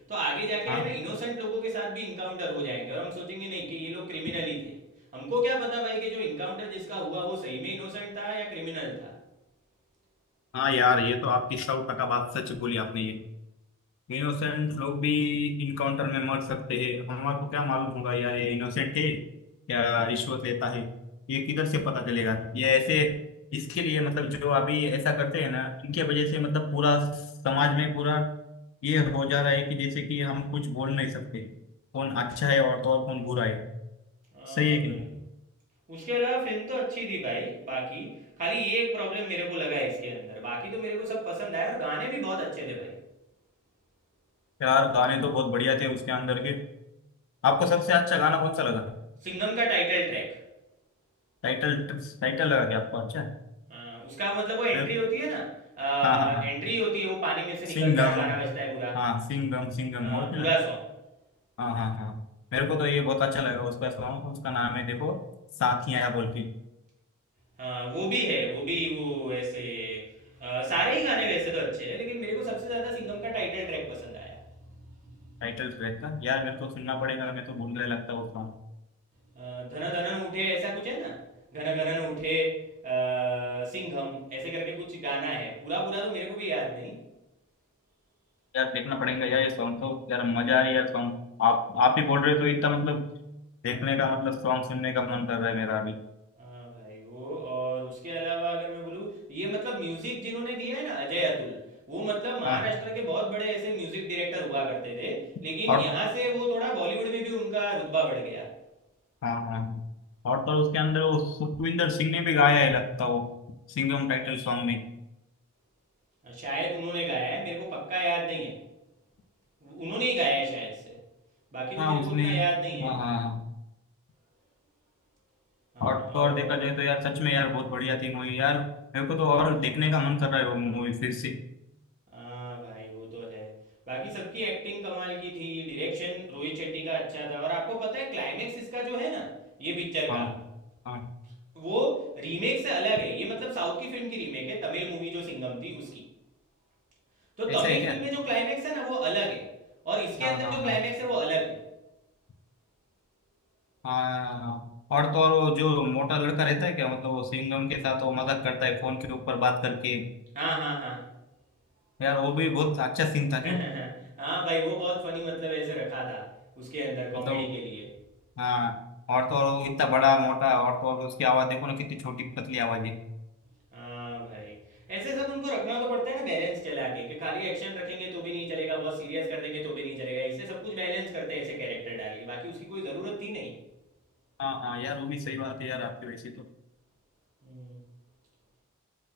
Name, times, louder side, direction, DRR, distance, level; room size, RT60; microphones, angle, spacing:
voice 1, 0.1-4.8 5.1-9.1 34.3-35.0 35.9-38.1 38.4-42.9 49.2-50.4 53.7-59.0 60.0-60.8 67.6-70.0 70.4-74.4 79.4-81.2 81.5-87.0 93.7-94.0 96.4-101.6 101.9-108.5 116.2-118.5 119.6-120.9 121.5-123.0 125.7-126.6 132.1-133.5 133.9-139.3 139.6-140.3 141.5-146.0 147.4-149.5 149.8-151.6 160.3-161.0 163.4-163.9 164.2-166.3 166.6-167.9 173.7-174.5 174.9-183.5 187.4-187.8, right 1 dB, 35° right, -3 dB, 0.9 m, -31 dB
voice 2, 10.5-13.2 14.1-19.2 19.7-20.9 21.3-23.2 23.5-28.3 28.8-31.5 31.9-33.6 34.5-35.0 44.6-46.6 47.4-48.9 51.4-53.4 54.7-54.9 56.0-56.4 57.8-58.4 58.9-60.5 61.6-62.2 62.5-65.2 65.6-66.5 75.4-78.5 88.5-93.1 93.6-96.0 102.4-102.6 105.7-105.9 109.2-109.8 110.2-113.3 113.7-114.9 121.8-122.4 122.8-123.4 125.8-131.4 140.1-140.3 140.9-141.1 147.5-148.0 150.2-150.7 153.8-154.6 154.9-160.1 162.0-163.7 167.1-167.5 168.4-168.8 169.1-173.0 184.4-186.5, left 5 dB, 60° left, 8 dB, 0.3 m, -27 dB
4.1 x 2.4 x 2.3 m, 0.90 s
head